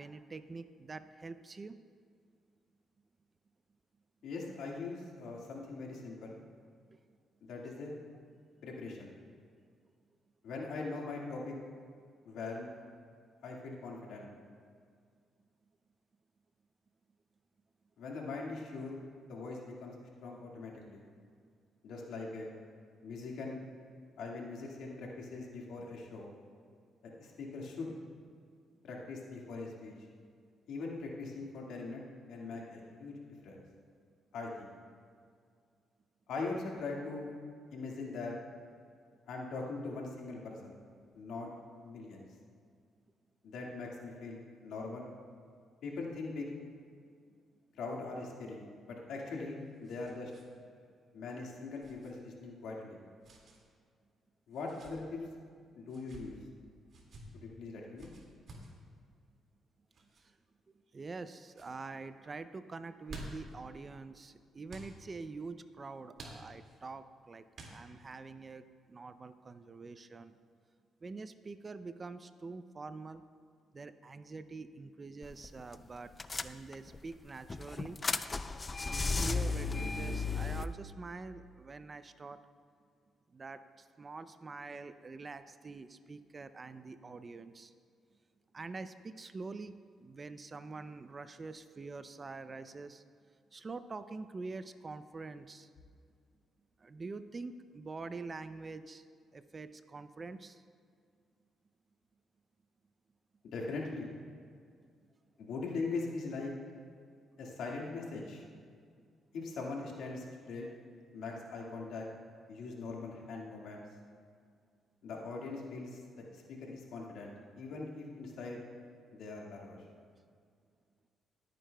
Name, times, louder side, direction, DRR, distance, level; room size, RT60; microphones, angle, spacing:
voice 1, 0.0-1.8 60.9-67.4 67.7-68.6 68.9-70.4 71.0-73.2 73.7-78.0 78.9-82.4 83.3-83.6 84.0-87.7 88.5-89.7 90.0-93.0 93.5-95.7 96.8-99.0 99.3-100.6, right 3 dB, 30° right, 11 dB, 0.5 m, -45 dB
voice 2, 4.2-6.4 7.4-7.9 8.6-9.1 10.4-11.6 12.2-12.7 13.4-14.3 18.0-21.0 21.8-22.5 23.0-23.6 24.2-26.3 27.2-28.0 28.8-29.9 30.7-32.0 32.3-33.1 33.4-33.6 34.3-34.7 36.3-37.3 37.7-38.3 39.3-40.8 41.1-41.5 41.8-42.3 43.4-45.1 45.8-46.5 47.7-50.3 51.1-53.0 54.5-55.2 55.8-56.4 57.6-58.1 103.4-104.1 105.4-106.5 107.4-108.4 109.3-110.7 111.1-112.0 112.5-113.9 115.0-116.0 116.3-118.6 119.1-119.8, left 3 dB, 80° left, -1 dB, 1.9 m, -41 dB
sound 1, 49.1-50.5 50.8-50.9 51.8-52.1 53.2-53.6 54.5-54.9 55.8-56.2 56.9-57.2 58.0-58.7 59.9-60.2 60.9-61.2 61.5-61.7 62.8-63.6 64.7-64.9 66.1-66.8 67.5-68.1, right 2 dB, 60° right, 2.1 m, -51 dB
sound 2, 75.2-75.5 75.7-75.8 76.2-77.0 77.5-80.6, left 3 dB, 25° left, 0.4 m, -34 dB
21.0 x 9.0 x 2.3 m, 2.2 s
cardioid pair, 90°, 0 cm